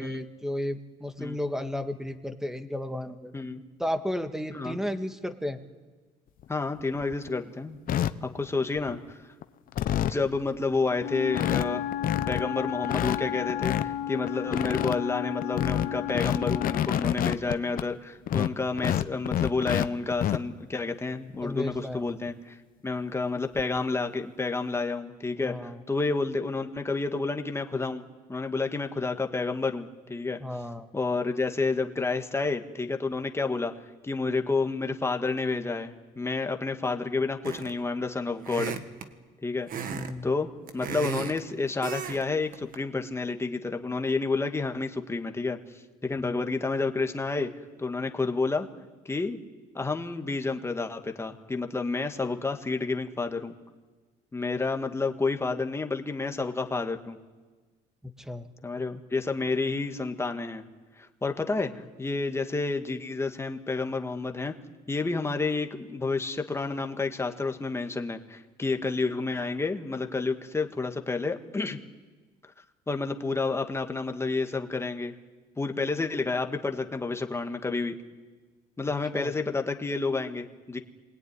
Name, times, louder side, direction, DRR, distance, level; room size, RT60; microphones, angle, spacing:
voice 1, 0.0-3.3 3.8-5.6 21.4-22.2 25.4-25.8 30.4-30.9 39.8-40.3 46.2-46.4 58.2-58.5 79.1-79.3, left 1 dB, 5° right, 8 dB, 1.7 m, -33 dB
sound 1, 6.4-6.5 6.9-7.3 7.9-8.1 8.8-9.1 9.4-9.5 9.7-10.2 10.7-10.8 11.0-11.1 11.3-11.6 11.9-12.4 12.8-13.8 14.2-14.9 15.4-17.9 18.3-19.8 20.1-20.4 21.7-21.8 22.3-22.4 23.6-23.8, left 11 dB, 55° left, 0.9 m, -27 dB
voice 2, 6.5-9.2 10.0-11.9 12.3-22.6 22.8-30.4 30.9-33.7 34.0-38.8 39.4-39.7 40.2-45.6 46.0-47.5 47.8-48.7 49.1-49.4 49.7-53.5 54.3-57.2 58.6-60.6 61.0-64.5 64.9-71.8 72.9-75.1 75.6-78.0 78.8-80.8, left 3 dB, 15° left, 5 dB, 1.8 m, -30 dB
Wind instrument woodwind instrument, 11.0-17.0, left 12 dB, 85° left, 2.6 m, -33 dB
sound 2, 37.4-37.8 38.4-39.1 39.7-40.1 40.4-41.4 41.8-42.2 42.5-42.7, right 7 dB, 55° right, 1.8 m, -35 dB
26.0 x 21.0 x 9.7 m, 1.4 s
cardioid pair, 110°, 17 cm